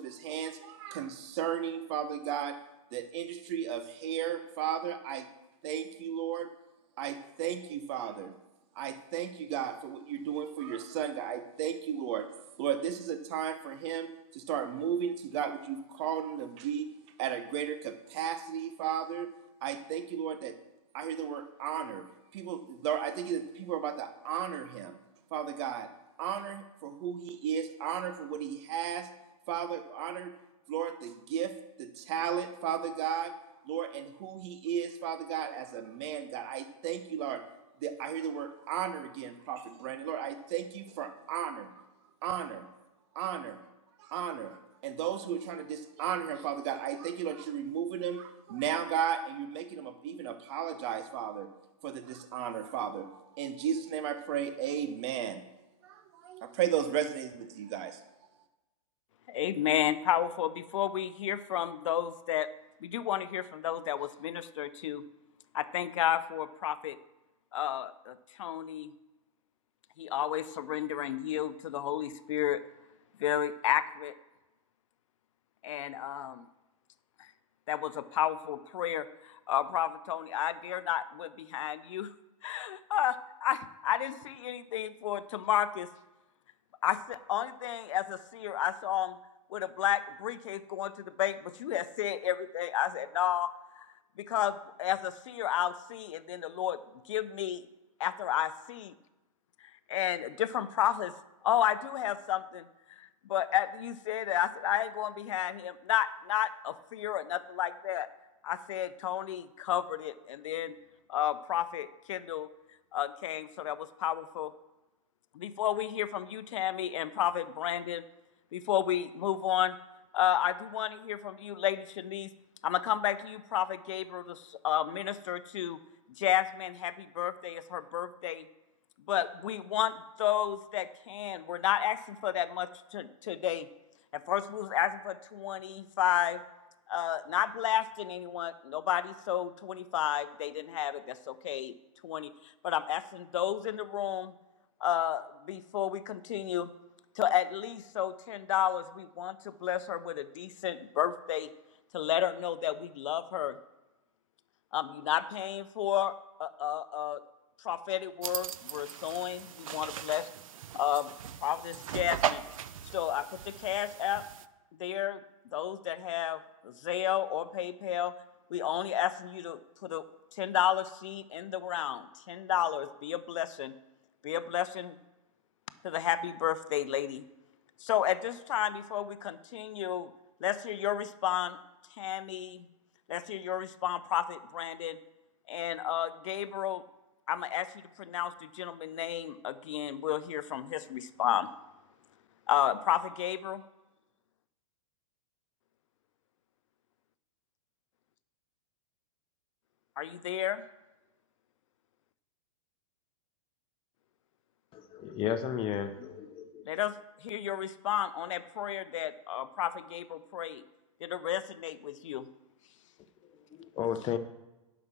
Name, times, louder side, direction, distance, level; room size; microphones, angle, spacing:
voice 1, 0.0-2.6 2.9-5.3 5.6-6.5 7.0-8.3 8.8-12.3 12.6-16.9 17.2-19.3 19.6-20.6 20.9-22.1 22.3-25.0 25.3-25.9 26.2-29.1 29.5-30.4 30.7-31.5 31.8-33.3 33.6-37.4 37.8-41.7 42.2-42.7 43.1-43.6 44.0-44.6 44.8-51.5 51.8-55.4 55.8-58.0, right 9 dB, 45° right, 0.9 m, -34 dB
voice 2, 59.3-62.5 62.8-65.0 65.5-67.0 67.5-68.9 70.0-72.6 73.2-74.1 75.6-76.5 77.7-82.1 82.4-85.9 86.8-89.2 89.5-93.9 94.2-96.8 97.1-97.6 98.0-98.9 99.9-101.1 101.4-108.1 108.4-110.8 111.1-112.5 112.9-114.5 115.3-118.0 118.5-119.8 120.1-122.3 122.6-125.8 126.2-128.5 129.1-133.7 134.1-136.4 136.9-141.7 142.0-142.3 142.6-144.3 144.8-146.7 147.1-151.5 151.9-153.6 154.7-156.1 156.4-157.2 157.6-160.3 160.7-161.1 161.4-162.4 162.9-164.2 164.8-165.2 165.5-168.1 168.5-170.0 170.3-173.7 174.2-175.0 175.8-177.2 177.8-180.1 180.4-181.6 182.0-182.7 183.1-185.0 185.5-186.8 187.3-187.7 188.0-191.5 192.5-193.6 200.0-200.6 206.6-210.6 211.0-212.3, left 11 dB, 55° left, 0.7 m, -32 dB
sound 1, 158.2-164.4, right 10 dB, 65° right, 0.6 m, -38 dB
voice 3, 204.7-206.7 213.3-214.2, left 9 dB, 25° left, 0.9 m, -34 dB
11.0 x 6.0 x 6.0 m
figure-of-eight pair, 110°, 19 cm